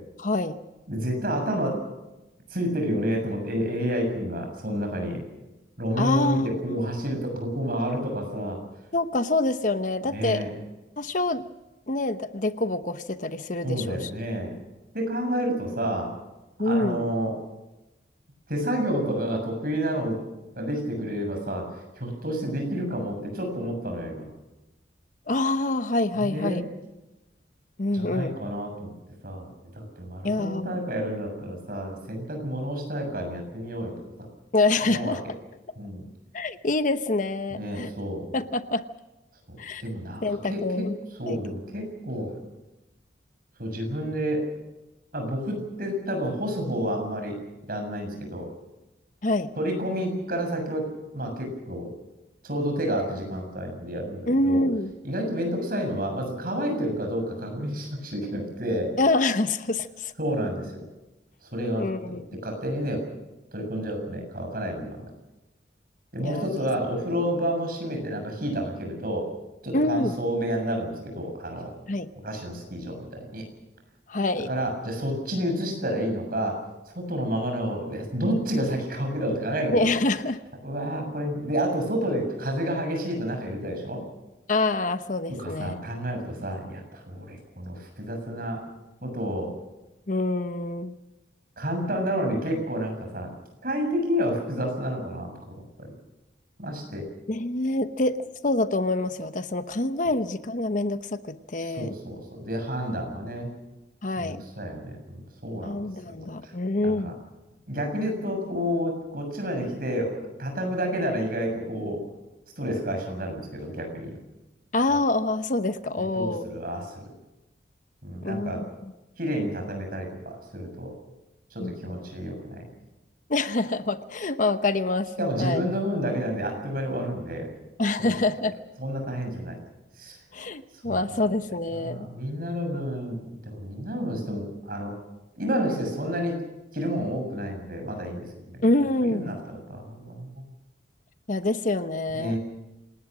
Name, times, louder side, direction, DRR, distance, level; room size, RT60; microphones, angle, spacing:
voice 1, 0.2-0.6 6.0-6.8 8.9-10.4 11.0-11.4 11.9-14.1 16.6-17.1 25.3-26.6 27.8-28.4 30.2-30.8 34.5-35.2 36.3-37.9 38.3-38.9 39.6-39.8 40.2-41.0 41.3-41.4 49.2-49.5 54.3-54.9 59.0-60.1 61.8-62.2 66.2-66.5 69.7-70.2 71.9-72.1 74.1-74.5 79.7-80.4 84.5-85.8 90.1-90.9 97.3-101.9 104.0-104.4 105.6-107.1 114.7-116.4 118.2-118.7 121.6-122.0 123.3-125.6 127.8-128.6 130.3-132.1 132.7-132.8 138.6-139.3 141.3-142.4, left 2 dB, 45° left, 11 dB, 0.9 m, -26 dB
voice 2, 0.9-1.8 2.5-5.2 5.8-8.6 10.1-10.5 13.6-14.5 14.9-16.1 16.6-17.3 18.5-20.2 20.6-21.6 22.0-24.3 26.1-26.6 27.9-28.9 29.2-29.5 29.8-33.9 34.9-35.2 35.8-36.0 37.5-38.2 39.5-40.9 41.2-42.3 43.6-44.5 45.1-47.4 47.7-48.5 49.6-50.8 51.1-51.9 52.4-54.7 55.0-58.9 60.2-60.7 61.5-62.2 62.4-63.0 63.5-65.0 66.1-69.3 69.6-71.7 72.2-73.4 74.5-76.6 77.0-79.9 80.6-84.0 85.4-88.6 89.0-89.5 91.6-93.3 93.6-95.9 96.6-97.1 101.6-103.5 104.2-105.7 106.4-106.5 106.8-107.1 107.7-112.0 112.6-114.1 116.0-117.1 118.0-118.6 119.2-120.9 121.5-122.6 125.2-127.5 128.0-128.1 128.8-129.6 130.0-130.2 130.8-131.0 131.8-135.0 135.4-136.3 136.7-138.6 139.0-139.4 139.7-140.5 142.1-142.4, equal, 50° right, 4 dB, 7.0 m, -30 dB
27.5 x 19.0 x 6.2 m, 1.0 s
head